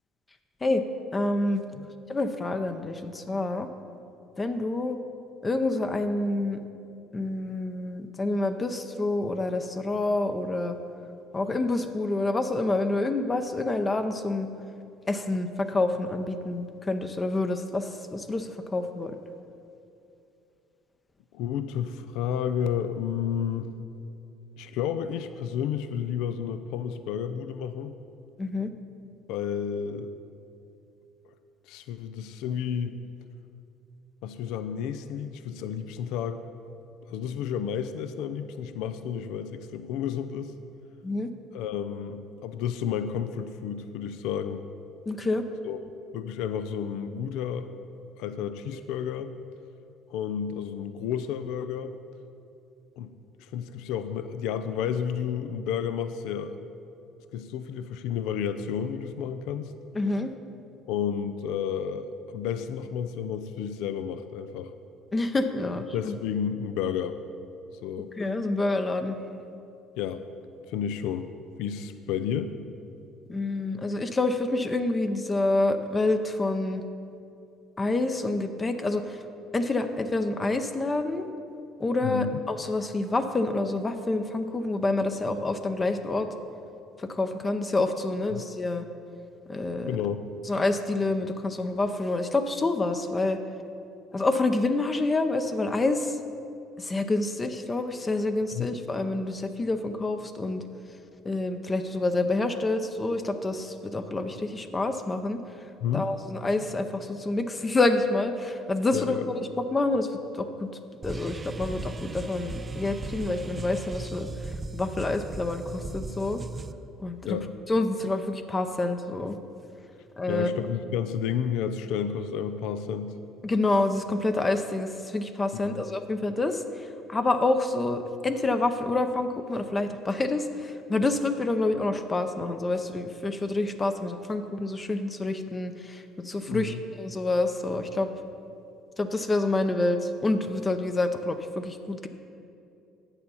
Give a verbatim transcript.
Hey, ähm, ich habe eine Frage an dich. Und zwar, wenn du irgend so ein, mm, sagen wir mal, Bistro oder Restaurant oder auch Imbissbude oder was auch immer, wenn du irgendwas, irgendeinen Laden zum Essen verkaufen anbieten könntest oder würdest, was, was würdest du verkaufen wollen? Gute Frage. Hm, Ich glaube, ich persönlich würde lieber so eine Pommes-Burger-Bude machen, Mhm. weil das, das ist irgendwie, was mir so am nächsten liegt. Ich würde es am liebsten Tag, also das würde ich am meisten essen am liebsten. Ich mache es nur nicht, weil es extrem ungesund ist. Mhm. Ähm, aber das ist so mein Comfort Food, würde ich sagen. Okay. So, wirklich einfach so ein guter alter Cheeseburger und also ein großer Burger. Und ich finde, es gibt ja auch eine- die Art und Weise, wie du einen Burger machst, ja, es gibt so viele verschiedene Variationen, wie du es machen kannst. Mhm. Und äh, am besten macht man es, wenn man es für sich selber macht, einfach. Ja, stimmt. Deswegen ein Burger. So, Okay, so ein Burgerladen. ja, finde ich schon. Wie ist es bei dir? Mm, Also ich glaube, ich würde mich irgendwie in dieser Welt von Eis und Gebäck, also entweder, entweder so ein Eisladen oder auch Mhm. sowas wie Waffeln oder so Waffeln, Pfannkuchen, wobei man das ja auch oft am gleichen Ort verkaufen kann. Das ist ja oft so, ne? Das ist ja äh, Genau. so eine Eisdiele mit, du kannst auch Waffeln oder ich glaube sowas, weil, also auch von der Gewinnmarge her, weißt du, weil Eis ist sehr günstig, glaube ich, sehr, sehr günstig, vor allem wenn du sehr viel davon kaufst und äh, vielleicht sogar selber herstellst. So, ich glaube, das wird auch, glaube ich, richtig Spaß machen, da so Mhm. ein Eis einfach so zu mixen, sage ich mal. Also das Ja, wird ja. auch richtig Bock machen und das wird auch gut, also ich glaube, man wird auch gut davon Geld kriegen, weil ich meine, du weißt ja, was so ein Waffeleis mittlerweile kostet so. Und in der Ja. Produktion sind es, glaube ich, wirklich ein paar Cent so. Ja, Äh, ich glaube, das ganze Ding herzustellen kostet einfach ein paar Cent. Genau, dieses komplette Eisding, das ist wirklich ein paar Cent, also auf jeden Fall das. Aber auch so entweder Waffeln oder Pfannkuchen oder vielleicht auch beides. Weil das wird mir dann, glaube ich, auch noch Spaß machen. So, weißt du, wie- ich würde richtig Spaß haben, so Pfannkuchen so schön hinzurichten, mit so Mhm. Früchten und sowas. So, ich glaube, ich glaube, das wäre so meine Welt. Und wird halt, wie gesagt, auch, glaube ich, wirklich gut gehen.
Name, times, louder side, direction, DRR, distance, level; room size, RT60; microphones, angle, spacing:
voice 1, 1.1-1.6 2.1-3.7 4.4-5.0 5.4-6.6 7.1-10.8 11.3-14.5 15.1-19.1 28.4-28.7 41.0-41.3 45.1-45.4 59.9-60.3 65.1-66.1 68.2-69.2 73.3-76.8 77.8-79.2 79.5-81.3 81.8-86.3 87.0-88.8 89.5-90.0 90.5-93.4 94.1-96.2 96.8-100.6 101.2-105.4 105.9-110.1 110.3-110.7 111.0-116.4 117.0-117.4 117.7-119.4 120.2-120.5 123.4-138.1 139.0-142.1, left 2 dB, 25° left, 7 dB, 0.6 m, -27 dB
voice 2, 21.3-23.7 24.6-27.9 29.3-30.1 31.7-33.0 34.2-36.4 37.1-40.5 41.5-44.6 45.6-45.8 46.1-47.7 48.2-49.3 50.1-51.9 53.0-53.1 53.4-56.6 57.3-59.7 60.9-64.7 65.9-67.2 67.8-68.1 70.0-70.2 70.7-71.3 71.6-72.6 82.0-82.3 88.3-88.4 89.9-90.2 98.5-98.7 105.8-106.1 108.9-109.2 117.3-117.5 120.3-123.2 125.5-125.8 136.5-136.8, left 8 dB, 75° left, 10 dB, 0.4 m, -31 dB
sound 1, 111.0-116.7, right 3 dB, 30° right, 0.4 m, -37 dB
8.5 x 7.0 x 5.5 m, 2.6 s
supercardioid pair, 70°, 0 cm